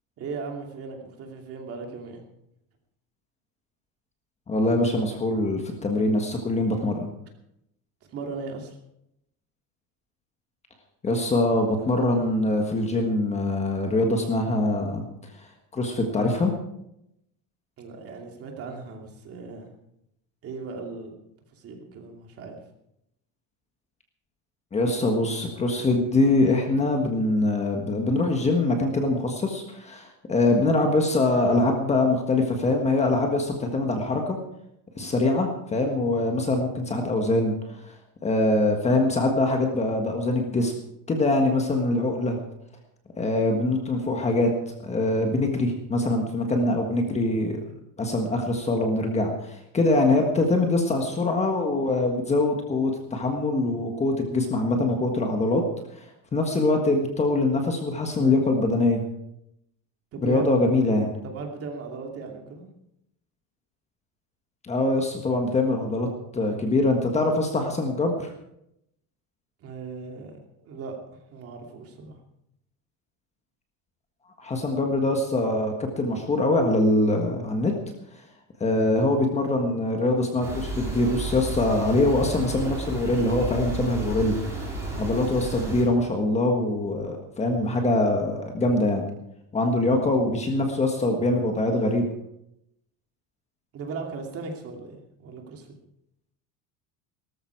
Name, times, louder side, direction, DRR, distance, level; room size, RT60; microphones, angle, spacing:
voice 1, 0.2-2.2 8.1-8.8 17.8-19.7 20.4-21.1 21.5-22.5 60.1-60.6 61.2-62.7 69.6-71.0 71.3-72.2 89.8-90.1 93.7-95.7, right 4 dB, 35° right, 2 dB, 2.7 m, -37 dB
voice 2, 4.5-7.1 11.0-15.0 15.7-16.5 24.7-34.4 35.0-37.6 38.2-40.7 41.1-42.4 43.2-44.5 44.8-47.6 48.0-55.6 55.9-56.0 56.3-59.0 60.2-61.1 64.7-66.1 66.3-68.3 74.4-77.7 78.6-84.4 84.9-89.0 89.5-92.1, left 2 dB, 15° left, 3 dB, 1.5 m, -23 dB
sound 1, 80.4-85.8, right 2 dB, 5° right, 4.4 m, -32 dB
17.5 x 13.5 x 4.6 m, 0.80 s
cardioid pair, 170°, 39 cm